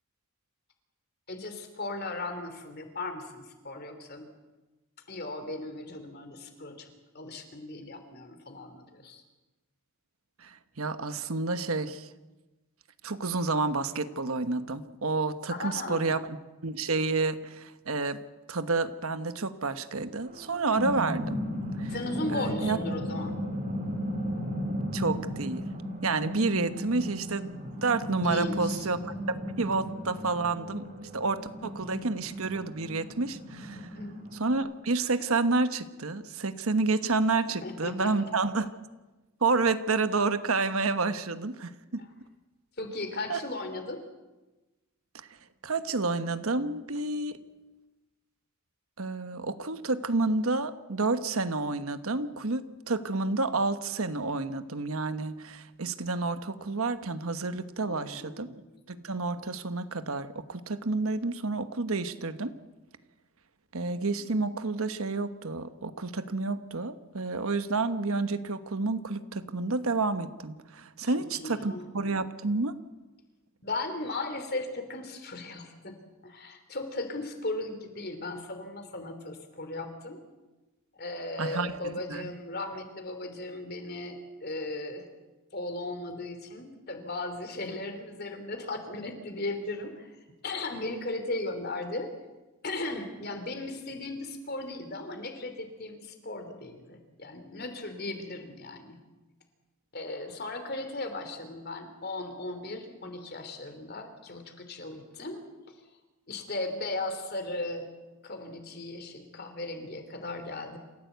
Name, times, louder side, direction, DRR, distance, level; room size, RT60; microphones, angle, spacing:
voice 1, 1.3-4.3 5.1-6.9 7.1-9.2 15.5-16.2 21.9-23.4 28.2-28.9 33.9-34.2 37.6-38.1 42.8-44.0 57.8-58.5 71.0-71.9 73.6-75.9 76.2-80.2 80.9-85.1 85.5-90.1 90.4-92.1 92.6-99.0 99.9-105.8 106.3-107.9 108.2-110.8, left 2 dB, 45° left, 7 dB, 3.2 m, -37 dB
voice 2, 10.4-12.1 13.0-16.4 16.6-18.2 18.5-21.4 21.8-21.9 22.3-22.8 24.9-25.6 26.0-27.5 27.8-33.9 34.4-38.7 39.4-42.0 43.3-43.4 45.6-47.4 49.0-58.5 58.9-62.5 63.7-72.7 81.4-82.3, right 3 dB, 75° right, 10 dB, 1.2 m, -29 dB
sound 1, 20.3-34.5, equal, 40° right, 3.9 m, -35 dB
28.0 x 15.5 x 8.1 m, 1.1 s
head